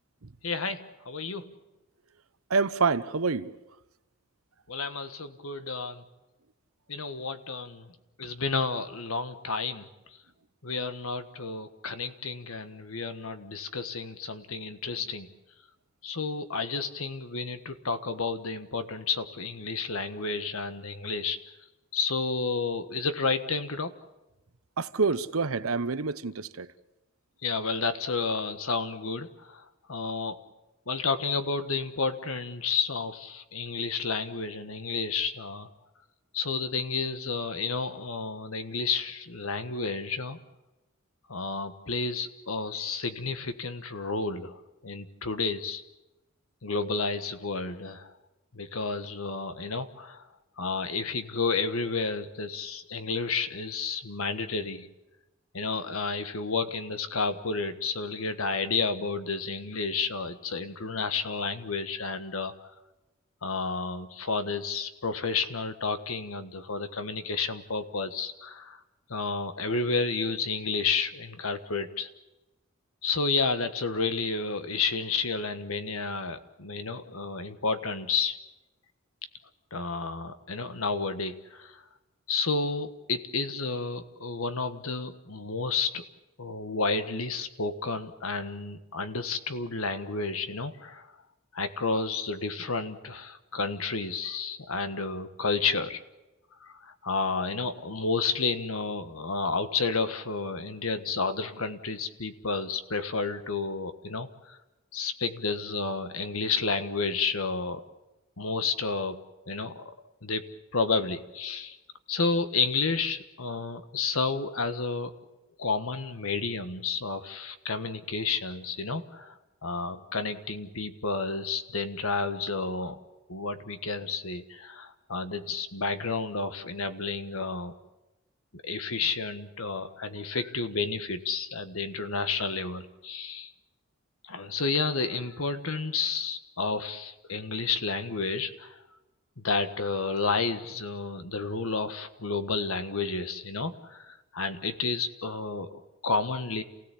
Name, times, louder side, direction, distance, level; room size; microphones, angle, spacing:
voice 1, 0.4-1.5 4.7-6.0 6.9-7.9 8.2-9.9 10.6-15.3 16.0-21.5 21.9-23.9 27.4-30.4 30.9-35.7 36.3-40.4 41.3-45.8 46.6-48.1 48.5-50.3 50.6-54.9 55.5-62.5 63.4-68.8 69.1-72.1 73.0-78.4 79.7-81.8 82.3-86.0 86.4-91.1 91.5-96.0 96.6-104.6 104.9-107.8 108.4-109.2 109.5-109.8 110.2-110.4 110.7-111.8 112.1-115.1 115.6-123.0 123.3-127.7 128.6-133.5 134.2-138.8 139.4-146.6, left 4 dB, 80° left, 1.5 m, -31 dB
voice 2, 2.5-3.5 24.8-26.7, right 4 dB, 90° right, 0.9 m, -27 dB
28.0 x 16.5 x 8.5 m
head